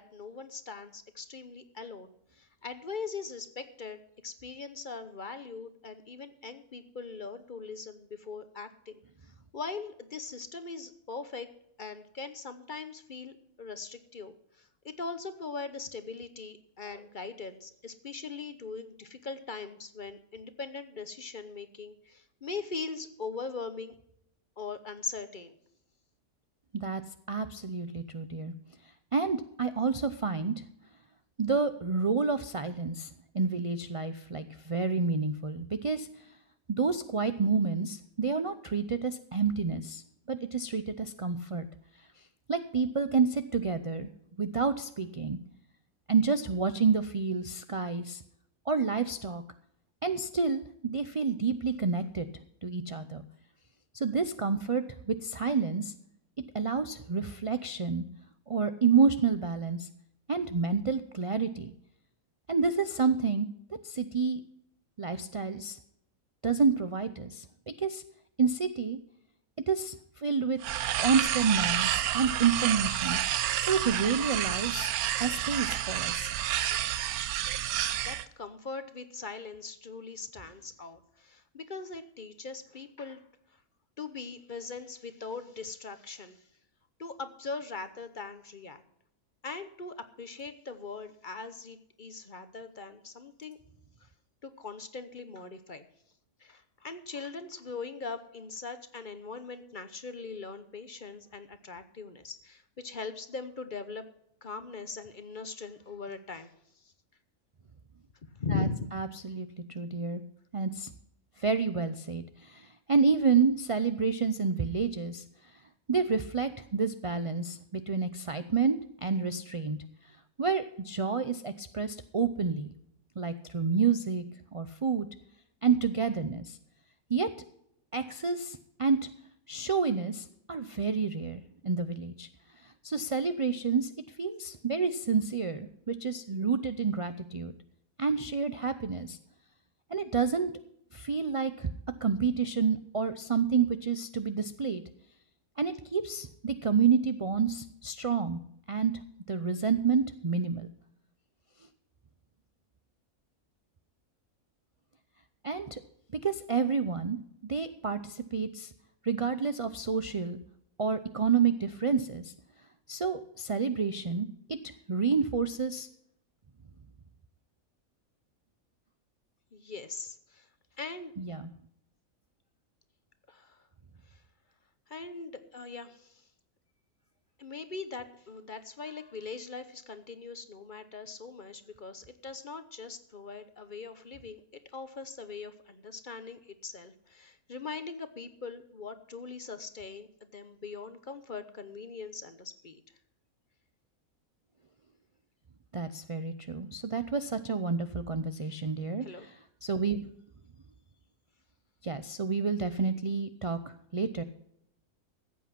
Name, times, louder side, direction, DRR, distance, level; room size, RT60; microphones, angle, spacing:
voice 1, 0.0-9.0 9.5-11.5 11.8-23.9 24.6-25.6 78.0-83.2 84.0-86.4 87.0-88.8 89.4-93.6 94.4-95.8 96.4-104.1 104.4-106.5 108.4-109.0 169.5-170.5 170.8-171.1 173.3-173.6 174.9-176.2 177.4-184.4 184.7-192.8 199.0-199.3, left 4 dB, 40° left, 11 dB, 0.9 m, -41 dB
voice 2, 27.3-28.5 29.1-30.6 31.4-36.1 36.7-41.7 42.5-44.1 44.4-45.4 46.1-48.2 48.7-49.4 50.0-52.3 52.6-53.2 53.9-55.9 56.5-58.0 58.5-59.9 60.3-61.7 62.5-63.5 63.8-64.4 65.0-65.8 66.4-67.4 67.8-68.0 68.4-69.0 69.7-70.6 71.0-73.2 73.6-74.9 75.2-76.3 108.5-108.7 108.9-110.2 110.5-110.9 111.4-115.2 115.9-119.8 120.4-122.7 123.2-124.2 124.5-125.1 125.6-126.6 127.1-127.3 127.9-129.1 129.5-132.3 132.6-133.9 134.2-137.5 138.0-139.2 139.9-140.5 140.9-141.7 142.0-144.8 145.6-148.4 148.7-148.9 149.3-150.7 155.4-155.8 156.2-157.2 157.4-158.7 159.0-160.4 160.8-162.3 162.9-165.9 171.2-171.5 195.7-199.3 199.6-200.0 201.8-204.2, right 5 dB, 50° right, 10 dB, 0.3 m, -29 dB
sound 1, 70.6-78.3, right 12 dB, 90° right, 1.2 m, -30 dB
14.5 x 8.5 x 5.9 m, 0.75 s
omnidirectional pair, 1.5 m